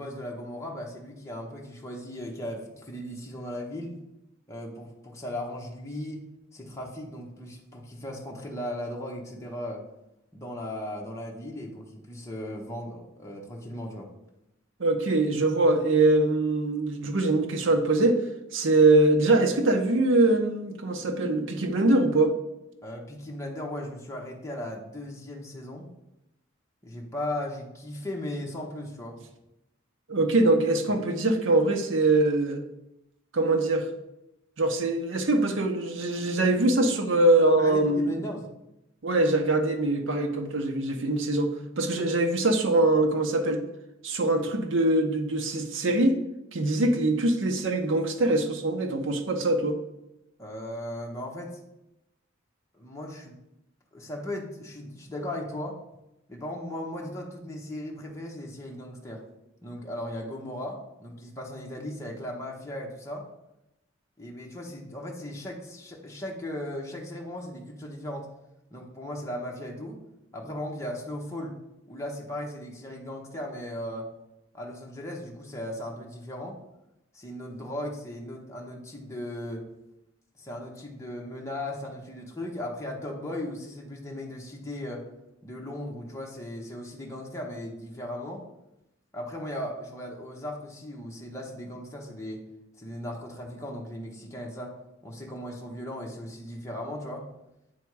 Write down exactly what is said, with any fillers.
de la Gomorrah, bah, c'est lui qui a un peu qui choisit, euh, qui, a, qui fait des décisions dans la ville euh, pour, pour que ça l'arrange lui, ses trafics, donc plus- pour qu'il fasse rentrer de la, la drogue, et cetera dans la, dans la ville et pour qu'il puisse euh, vendre euh, tranquillement, tu vois. Ok, je vois. Et euh, du coup, j'ai une autre question à te poser. C'est euh, déjà, est-ce que tu as vu, euh, comment ça s'appelle, Peaky Blender ou pas? Euh, Peaky Blinders, ouais, je me suis arrêté à la deuxième saison. J'ai pas, j'ai kiffé, mais sans plus, tu vois. Ok, donc est-ce qu'on peut dire qu'en vrai, c'est... euh, comment dire? Genre, c'est... Est-ce que... Parce que j- j'avais vu ça sur... euh, T'as regardé Peaky un- Blinders? Ouais, j'ai regardé, mais pareil, comme toi, j'ai j'ai fait une saison. Parce que j'ai- j'avais vu ça sur un... Comment ça s'appelle? Sur un truc de, de, de cette série qui disait que les, toutes les séries de gangsters, elles se ressemblaient. T'en penses quoi de ça, toi? Euh, bah en fait, moi, je suis, ça peut être, je suis, je suis d'accord avec toi, mais par contre, moi, moi dis-toi, toutes mes séries préférées, c'est les séries de gangsters. Donc, alors, il y a Gomorrah, donc, qui se passe en Italie, c'est avec la mafia et tout ça. Et mais tu vois, c'est, en fait, c'est chaque, chaque, chaque, euh, chaque série pour moi, c'est des cultures différentes. Donc pour moi, c'est la mafia et tout. Après, par exemple, il y a Snowfall, où là, c'est pareil, c'est des séries de gangsters, mais euh, à Los Angeles, du coup, c'est c'est un peu différent. C'est une autre drogue, c'est une autre- un autre type de, c'est un autre type de menace, un autre type de truc. Après, il y a Top Boy, où c'est c'est plus des mecs de cité euh, de Londres, où tu vois, c'est c'est aussi des gangsters, mais différemment. Après, moi, il y a, je regarde Ozark aussi, où c'est, là, c'est des gangsters, c'est des, c'est des narcotrafiquants, donc les Mexicains et ça, on sait comment ils sont violents et c'est aussi différemment, tu vois.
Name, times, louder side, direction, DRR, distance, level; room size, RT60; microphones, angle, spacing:
voice 1, 0.0-4.0 4.5-6.2 6.5-9.8 10.3-14.1 22.8-25.9 26.8-29.2 30.9-31.0 37.6-38.5 50.4-51.6 52.7-53.4 53.9-55.8 56.3-59.2 59.6-63.3 64.2-68.3 68.7-70.0 70.3-71.6 71.9-74.1 74.5-76.6 77.1-79.7 80.3-85.1 85.4-88.4 89.1-92.4 92.8-94.7 95.0-97.3, left 1 dB, 15° left, -2 dB, 0.9 m, -37 dB
voice 2, 14.8-18.2 18.5-22.3 30.1-32.6 33.3-33.9 34.6-38.1 39.0-43.6 44.0-46.2 46.5-49.8, right 2 dB, 70° right, 4 dB, 0.8 m, -23 dB
8.4 x 3.5 x 4.6 m, 0.90 s
head